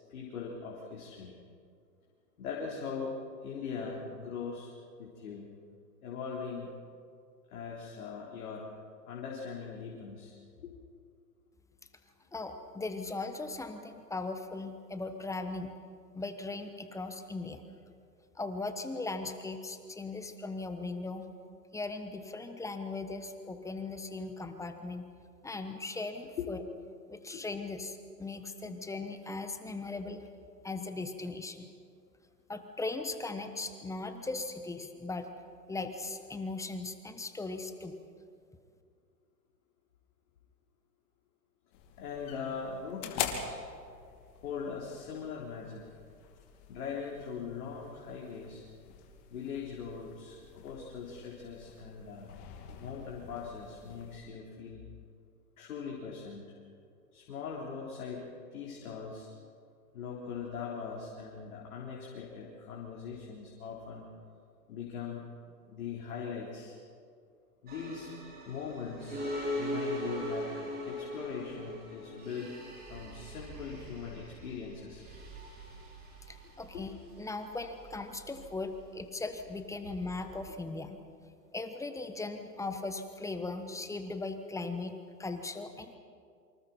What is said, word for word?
people of history. That is how India grows with you, evolving as uh, your understanding deepens. Oh, there is also something powerful about traveling by train across India. Uh, watching landscapes changes from your window, hearing different languages spoken in the same compartment, and sharing food with strangers makes the journey as memorable as the destination. A trains connects not just cities but lives, emotions, and stories too. And the roads hold a similar magic. Driving through long highways, village roads, coastal stretches, and uh, mountain passes makes you feel truly present. Small roadside tea stalls, local dabas, and unexpected conversations often become the highlights. These moments remind you that exploration is built from simple human experiences. Okay, now when it comes to food, itself became a map of India. Every region offers flavor shaped by climate, culture, and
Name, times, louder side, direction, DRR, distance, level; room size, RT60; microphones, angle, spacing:
voice 1, 0.1-1.3 2.4-3.1 3.4-4.7 5.0-5.5 6.0-6.7 7.5-8.7 9.1-10.7 26.4-26.5 27.3-27.4 42.0-43.6 44.4-45.8 46.7-48.6 49.3-50.4 50.6-52.3 52.8-54.8 55.6-56.6 57.1-58.2 58.5-59.3 59.9-64.1 64.7-65.2 65.7-66.7 67.6-68.1 68.5-69.2 69.5-70.5 70.8-72.5 72.9-75.0 76.4-76.9 80.5-80.6, left 6 dB, 55° left, -4 dB, 4.3 m, -40 dB
voice 2, 12.3-15.7 16.1-17.6 18.4-21.3 21.7-25.0 25.4-26.6 27.1-30.2 30.6-31.7 32.5-35.3 35.7-38.0 76.3-76.9 77.2-81.0 81.5-84.9 85.2-86.0, left 3 dB, 5° left, 8 dB, 1.2 m, -38 dB
sound 1, 41.7-54.2, left 8 dB, 40° left, 2.8 m, -45 dB
Horror Dark Ambient, 67.7-80.4, equal, 20° right, 5.3 m, -41 dB
27.5 x 25.5 x 4.5 m, 2.3 s
figure-of-eight pair, 115°, 49 cm